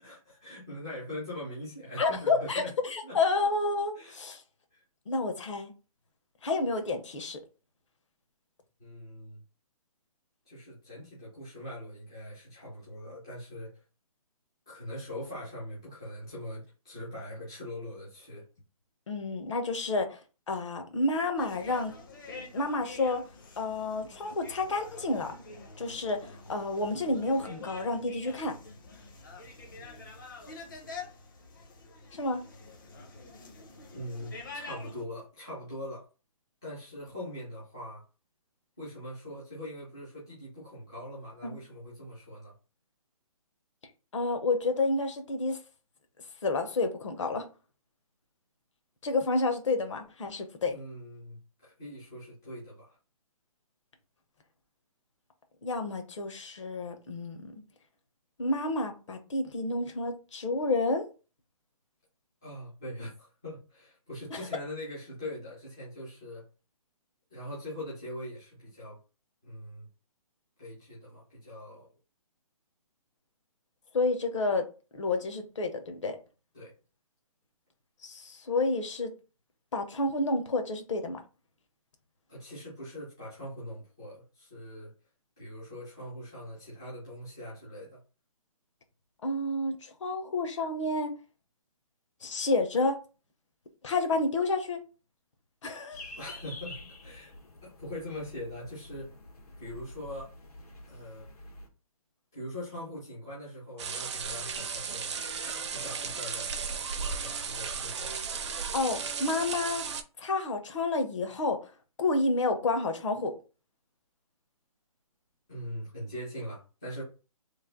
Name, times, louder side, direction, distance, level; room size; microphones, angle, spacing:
voice 1, 0.0-2.7 3.0-3.2 3.9-4.2 4.7-4.8 8.8-9.4 10.5-13.7 14.7-18.4 33.9-36.0 36.6-38.0 38.8-42.5 50.7-53.0 62.4-66.5 67.3-69.0 69.4-69.9 70.6-71.8 76.5-76.7 82.3-84.9 85.4-88.0 96.2-97.3 97.6-99.1 99.6-100.3 100.9-101.3 102.3-105.1 105.7-108.1 115.5-117.0, left 1 dB, 10° left, 0.3 m, -42 dB
voice 2, 2.0-4.4 5.1-5.7 6.4-7.4 19.1-20.2 20.5-21.9 22.5-23.2 23.6-25.4 25.8-28.5 32.1-32.4 41.4-41.6 44.1-45.6 46.4-47.4 49.0-50.7 55.6-57.6 58.4-61.1 64.3-64.4 73.9-74.7 74.9-76.2 78.0-79.1 79.7-81.2 89.2-91.1 92.2-93.0 93.8-94.8 95.6-96.0 108.7-109.8 110.2-111.6 112.0-113.3, left 3 dB, 55° left, 0.9 m, -30 dB
sound 1, 21.4-35.0, left 3 dB, 35° left, 0.6 m, -47 dB
sound 2, 95.9-101.7, left 2 dB, 80° left, 1.3 m, -48 dB
sound 3, 103.8-110.0, right 6 dB, 50° right, 0.5 m, -35 dB
3.2 x 2.5 x 3.7 m
hypercardioid pair, 170°, 19 cm